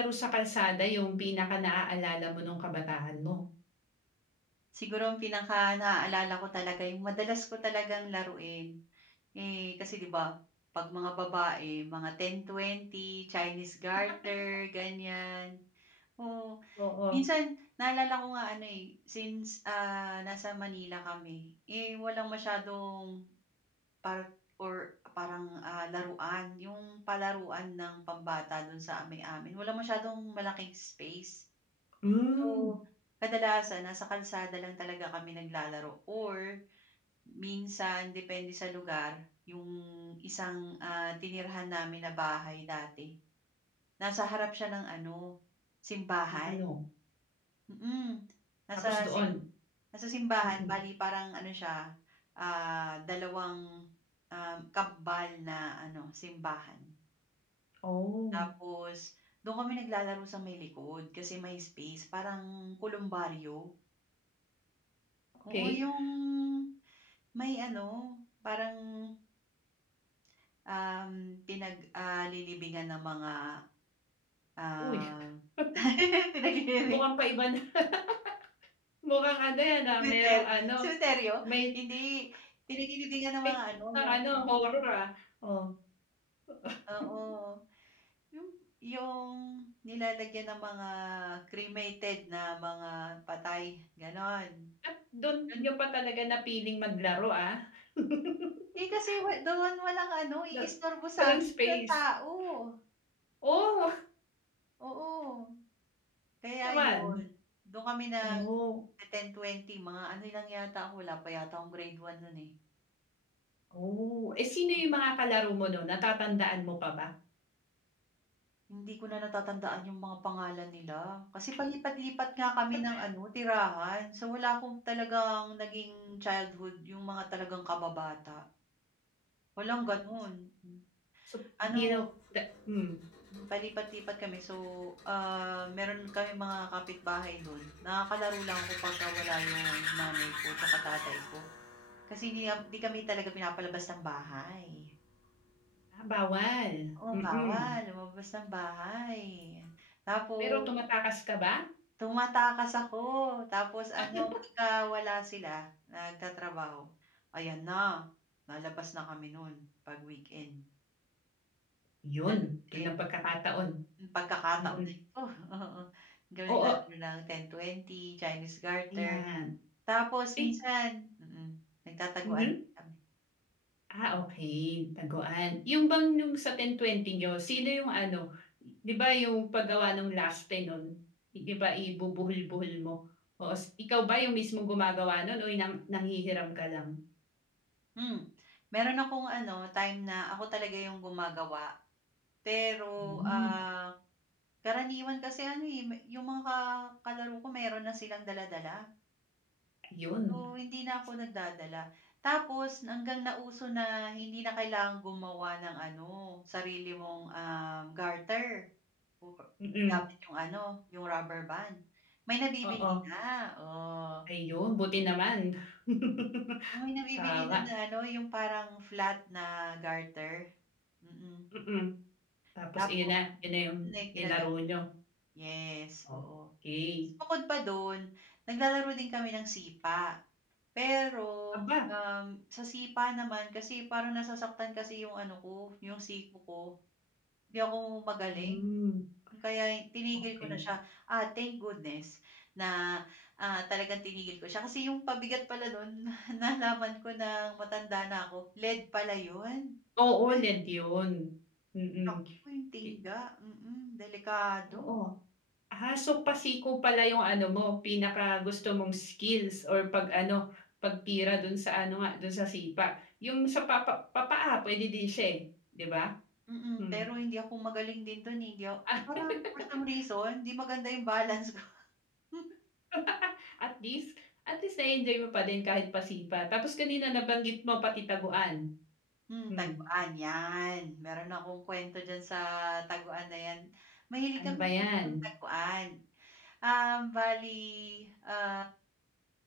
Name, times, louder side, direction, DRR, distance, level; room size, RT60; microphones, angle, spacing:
voice 1, 0.0-3.4 15.1-15.2 16.8-17.2 32.0-32.8 46.5-46.8 48.7-49.4 50.6-50.7 57.8-58.5 65.5-65.8 74.8-75.1 75.6-75.7 76.9-78.0 79.0-80.8 81.4-81.7 83.4-83.5 83.9-85.1 85.4-85.7 86.6-86.8 95.1-98.5 99.1-99.2 100.5-100.7 101.2-101.9 103.4-104.0 106.6-107.2 108.2-108.8 113.7-117.1 131.3-132.0 132.7-133.0 145.9-147.7 150.4-151.7 154.1-154.2 162.0-163.8 164.6-164.9 166.5-166.8 168.9-169.5 170.4-170.5 172.2-172.5 173.9-181.0 181.3-183.0 183.4-187.0 193.0-193.5 199.9-200.4 209.6-210.0 212.6-213.0 214.3-216.8 217.2-217.6 221.5-221.9 222.6-224.8 226.1-226.2 226.6-227.1 231.5-231.9 238.3-239.0 240.4-240.6 250.0-251.3 251.7-252.2 254.8-255.1 255.7-265.4 265.8-266.1 266.8-267.0 268.9-269.0 272.9-278.7 279.5-279.8 284.4-285.2, left 3 dB, 30° left, 1 dB, 0.8 m, -32 dB
voice 2, 4.7-10.4 10.7-16.9 17.1-17.5 17.8-23.3 24.0-24.2 24.6-24.9 25.2-31.4 32.4-32.8 33.2-36.6 37.3-43.1 44.0-45.3 45.8-46.8 47.8-48.2 48.7-49.4 49.9-51.9 52.4-53.9 54.3-57.0 58.3-59.1 59.4-63.7 65.4-69.1 70.7-73.6 74.6-75.4 75.7-77.3 80.0-84.2 86.9-87.6 88.3-88.5 88.8-94.7 95.5-95.6 98.8-102.8 104.8-105.6 106.4-107.2 107.7-108.4 109.1-112.5 118.7-128.4 129.6-130.8 131.2-132.0 133.3-141.4 142.1-144.9 147.0-150.7 152.0-154.3 154.6-156.9 157.3-158.1 158.5-160.6 162.3-162.4 162.7-162.9 164.0-164.8 165.2-169.2 169.9-171.6 171.9-172.5 188.0-191.7 192.4-193.9 194.6-198.9 200.3-208.7 209.2-209.4 209.9-210.0 210.3-211.8 212.3-214.2 216.7-220.5 221.0-221.5 222.8-223.1 223.8-224.3 225.4-226.5 227.3-230.2 230.8-236.7 237.5-238.7 239.3-249.7 250.3-250.4 252.5-254.9 266.5-268.8 269.1-271.8 272.3-272.4 279.3-285.1 285.4-288.6, right 1 dB, 10° right, 2 dB, 0.5 m, -37 dB
sound 1, 132.5-143.8 149.4-149.5, left 6 dB, 90° left, 0.7 m, -40 dB
3.8 x 2.3 x 2.7 m, 0.33 s
head